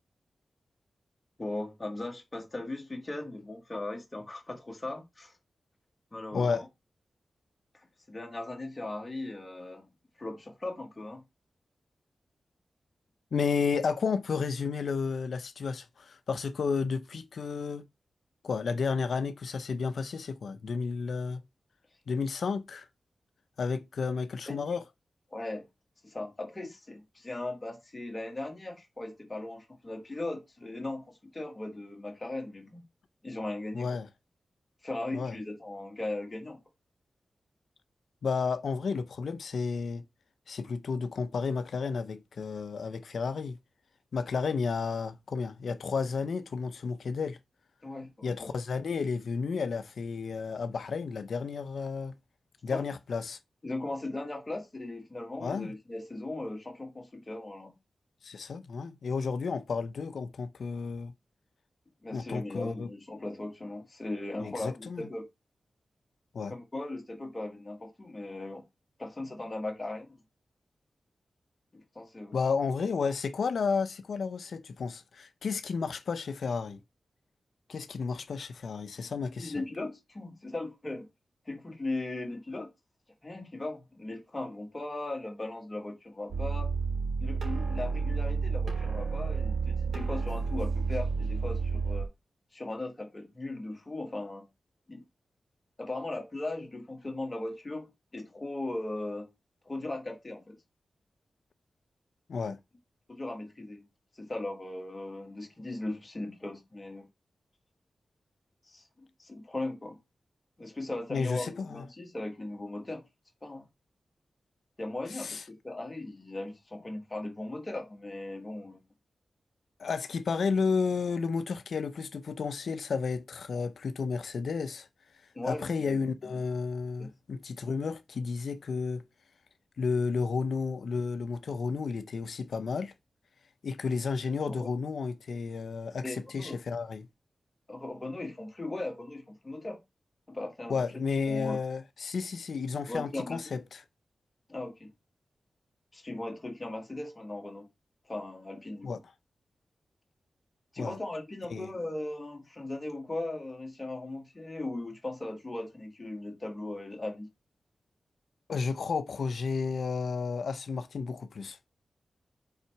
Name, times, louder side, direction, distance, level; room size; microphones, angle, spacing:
voice 1, 1.4-5.3 6.1-6.7 8.1-9.9 10.2-11.2 24.5-24.8 25.3-25.7 26.0-31.0 31.3-32.8 33.2-33.9 34.8-36.6 47.8-48.5 52.7-52.8 53.6-57.8 62.0-65.2 66.5-68.6 69.0-70.2 71.7-72.4 79.3-81.1 81.4-82.7 83.2-86.7 87.2-92.1 92.5-94.5 94.9-95.0 95.8-99.3 99.6-100.6 103.1-103.9 104.1-107.1 108.7-110.0 110.6-113.0 113.4-113.6 114.8-118.8 125.3-126.1 127.0-127.1 134.4-134.7 136.0-136.6 137.7-139.8 140.3-140.8 141.3-141.6 142.9-143.4 144.5-144.9 145.9-147.7 148.1-148.9 150.7-157.3, left 2 dB, 20° left, 1.6 m, -38 dB
voice 2, 6.3-6.6 13.3-17.8 18.4-21.4 22.1-22.9 23.6-24.8 33.7-34.1 35.1-35.4 38.2-40.0 40.5-43.6 44.1-47.4 48.2-52.1 52.6-53.4 55.4-55.7 58.2-61.1 62.1-62.9 64.4-65.1 66.3-66.5 72.3-76.8 77.7-79.5 102.3-102.6 111.1-111.9 115.1-115.4 119.8-124.9 125.5-129.1 129.8-132.9 133.6-137.1 140.7-143.8 148.8-149.0 150.8-151.0 151.5-151.7 158.5-161.6, left 5 dB, 70° left, 0.6 m, -32 dB
sound 1, 86.3-92.0, right 5 dB, 85° right, 2.6 m, -30 dB
5.7 x 4.1 x 4.5 m
wide cardioid pair, 170°, 0 cm